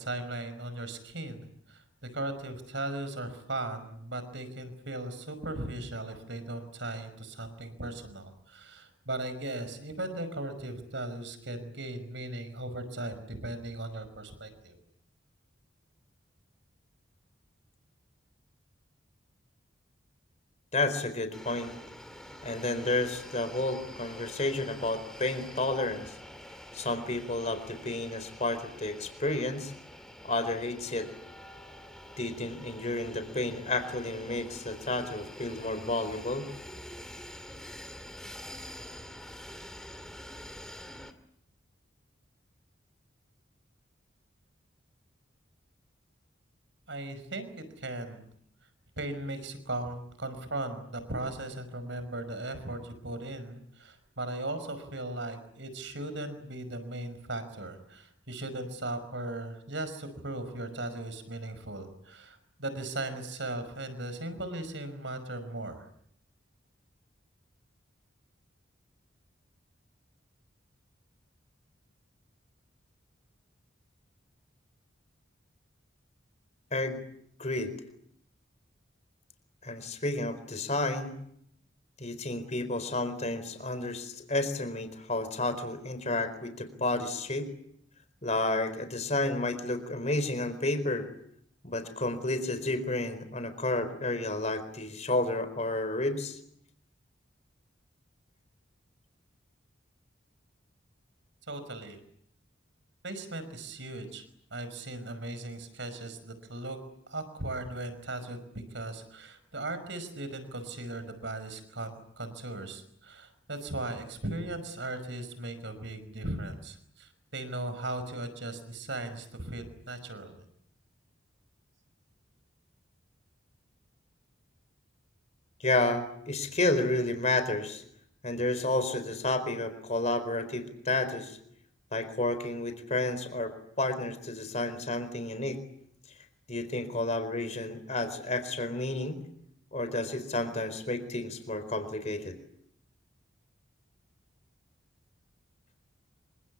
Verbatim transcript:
timeline on your skin. Decorative tattoos are fun, but they can feel superficial if they don't tie into something personal. But I guess even decorative tattoos can gain meaning over time depending on your perspective. That's a good point. And then there's the whole conversation about pain tolerance. Some people love the pain as part of the experience, others hates it. Do you think enduring the pain actually makes the tattoo feel more valuable? I think it can. Pain makes you con- confront the process and remember the effort you put in. But I also feel like it shouldn't be the main factor. You shouldn't suffer just to prove your tattoo is meaningful. The design itself and the symbolism matter more. Agreed. And speaking of design, do you think people sometimes underestimate how tattoo interact with the body shape? Like a design might look amazing on paper, but completely different on a curved area like the shoulder or ribs. Totally. Placement is huge. I've seen amazing sketches that look awkward when tattooed because the artist didn't consider the body's con- contours. That's why experienced artists make a big difference. They know how to adjust designs to fit naturally. Yeah, skill really matters. And there's also the topic of collaborative tattoos, like working with friends or partners to design something unique. Do you think collaboration adds extra meaning, or does it sometimes make things more complicated?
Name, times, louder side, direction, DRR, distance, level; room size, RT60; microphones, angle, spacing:
voice 1, 0.0-1.8 2.1-14.8 46.9-47.5 47.8-48.3 49.0-65.9 101.5-102.0 103.0-104.2 104.5-106.8 107.1-120.4, right 2 dB, 70° right, 11 dB, 5.5 m, -38 dB
voice 2, 20.7-21.7 22.4-26.1 26.7-29.7 30.2-31.1 32.2-36.5 76.7-77.0 77.4-77.7 79.6-81.1 82.0-87.5 88.2-91.1 91.6-96.4 125.6-127.8 128.2-131.4 131.9-135.6 136.5-139.2 139.7-142.4, left 2 dB, 35° left, 10 dB, 4.3 m, -31 dB
sound 1, 21.3-41.1, left 1 dB, 5° left, 2.7 m, -47 dB
27.5 x 25.0 x 8.4 m, 0.70 s
head